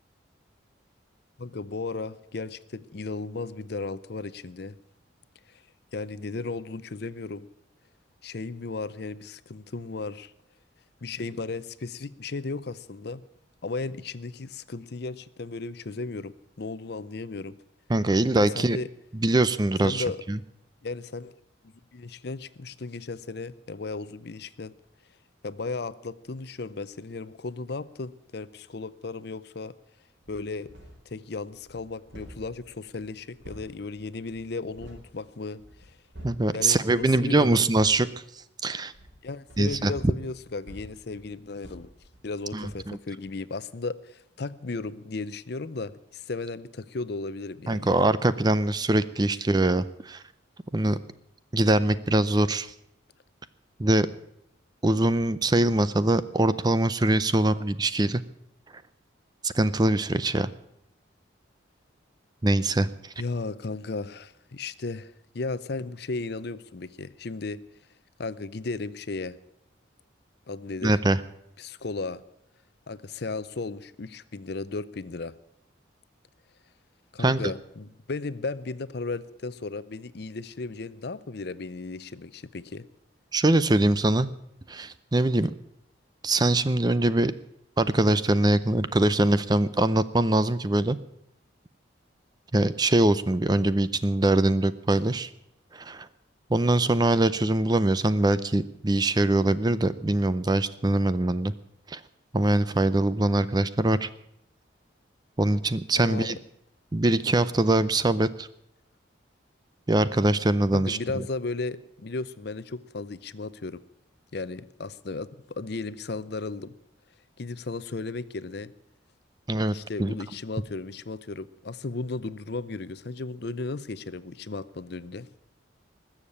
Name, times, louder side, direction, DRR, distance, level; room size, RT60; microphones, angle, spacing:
voice 1, 1.4-4.8 5.5-5.6 5.9-7.5 8.2-10.3 11.0-13.2 13.6-17.6 18.4-18.9 19.8-20.2 20.8-21.3 21.6-24.7 25.4-29.7 30.3-30.7 31.1-36.0 36.5-37.6 39.2-41.9 42.2-48.1 63.2-67.6 68.2-69.4 70.5-71.0 71.6-72.2 72.9-75.3 77.1-82.9 105.9-106.4 110.7-113.8 114.3-116.7 117.4-118.7 119.7-125.3, left 3 dB, 55° left, 15 dB, 0.6 m, -35 dB
voice 2, 17.9-18.8 19.2-20.4 36.2-38.1 38.6-38.9 39.6-39.9 42.5-43.0 47.7-50.2 50.7-51.0 51.5-52.7 53.8-54.1 54.8-58.2 59.4-60.5 62.4-63.1 70.8-71.2 77.2-77.5 83.3-84.3 84.7-85.5 86.2-87.3 87.8-91.0 92.5-95.3 95.7-96.1 96.5-101.5 101.9-102.0 102.3-104.1 105.4-106.4 106.9-108.5 109.9-111.0 119.5-119.7 120.0-120.1, right 2 dB, 20° right, 15 dB, 0.5 m, -23 dB
sound 1, 30.2-31.1 31.5-35.1 35.5-36.6 37.0-37.3 37.6-38.0 38.9-42.3 42.6-42.9, equal, 65° right, 4.6 m, -48 dB
20.0 x 7.3 x 8.6 m, 0.78 s
head